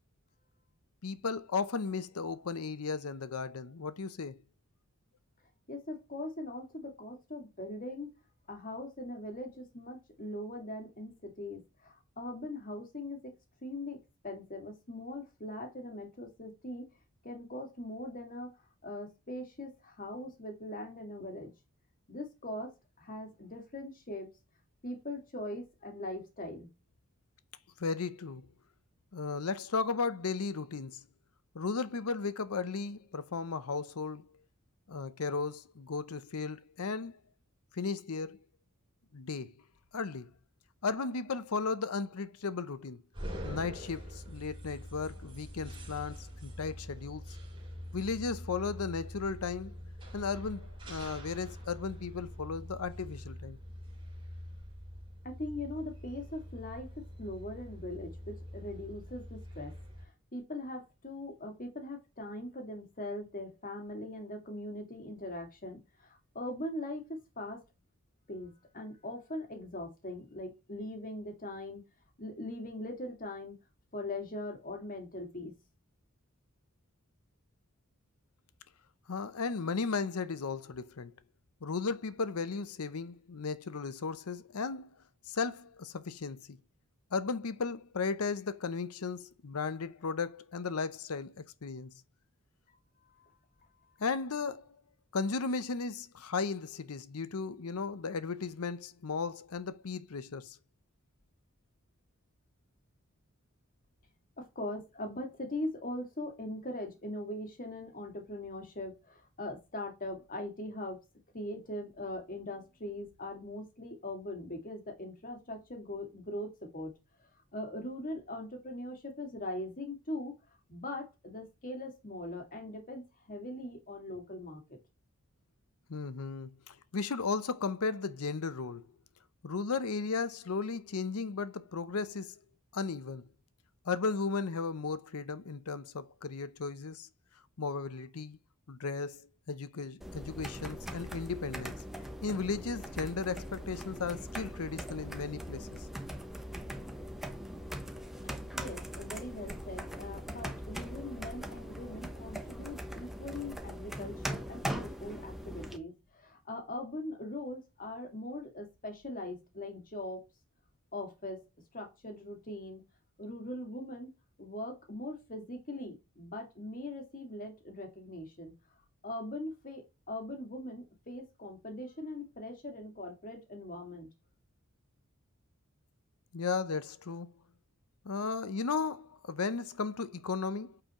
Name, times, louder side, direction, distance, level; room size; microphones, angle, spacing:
voice 1, 1.0-4.4 27.8-28.5 29.1-31.0 31.5-34.2 34.9-37.2 37.7-38.4 39.1-39.5 39.9-40.3 40.8-43.0 43.4-47.2 47.9-49.8 50.1-53.6 79.1-81.1 81.6-84.9 85.3-86.6 87.1-91.9 94.0-94.6 95.1-100.6 125.9-128.9 129.4-132.3 132.7-133.3 133.8-137.1 137.6-138.4 138.7-141.7 142.2-145.9 176.3-177.3 178.0-180.8, left 4 dB, 85° left, 0.7 m, -35 dB
voice 2, 5.7-8.1 8.5-13.3 13.6-16.9 17.2-18.5 18.8-21.5 22.1-22.7 23.0-24.3 24.8-26.7 55.2-59.7 60.3-67.6 68.3-71.8 72.2-73.5 73.9-75.5 93.1-93.3 104.4-111.0 111.3-116.9 117.5-120.3 120.7-124.8 148.2-160.2 160.9-161.4 161.7-162.8 163.2-164.1 164.4-168.5 169.0-174.1, left 1 dB, 40° left, 2.2 m, -41 dB
sound 1, 43.1-60.0, equal, 25° right, 3.2 m, -45 dB
Laptop Typing, 140.0-155.8, equal, ahead, 0.9 m, -41 dB
8.6 x 4.8 x 3.0 m
head